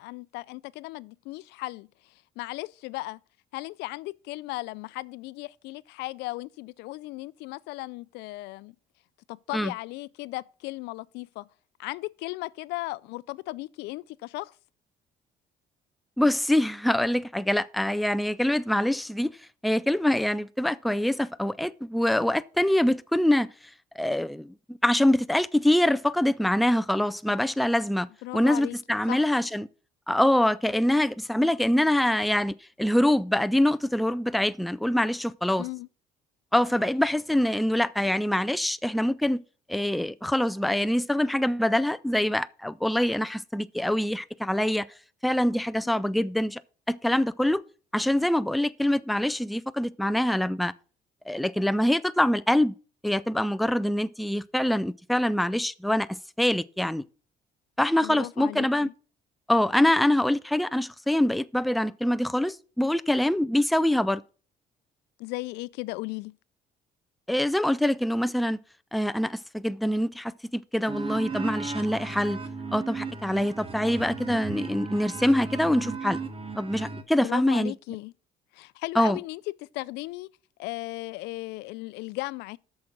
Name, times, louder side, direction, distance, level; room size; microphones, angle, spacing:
voice 1, 0.0-3.2 3.5-8.8 9.3-11.5 11.8-14.6 28.2-28.8 29.1-29.3 35.6-35.9 45.8-46.0 58.0-58.9 65.2-66.3 77.2-78.1 78.5-80.3 80.6-82.6, left 21 dB, 90° left, 0.4 m, -36 dB
voice 2, 16.2-19.3 19.6-23.5 24.0-24.5 24.8-28.1 28.3-29.7 30.1-35.6 36.5-39.4 39.7-44.9 45.2-46.6 46.9-47.6 47.9-50.7 51.3-52.7 53.0-57.0 57.8-58.9 59.5-64.2 67.3-68.6 68.9-72.4 72.7-76.2 76.6-77.7 79.0-79.2, left 1 dB, ahead, 0.4 m, -24 dB
sound 1, 70.9-77.0, right 4 dB, 35° right, 1.3 m, -36 dB
8.3 x 6.5 x 5.9 m
cardioid pair, 110°, 17 cm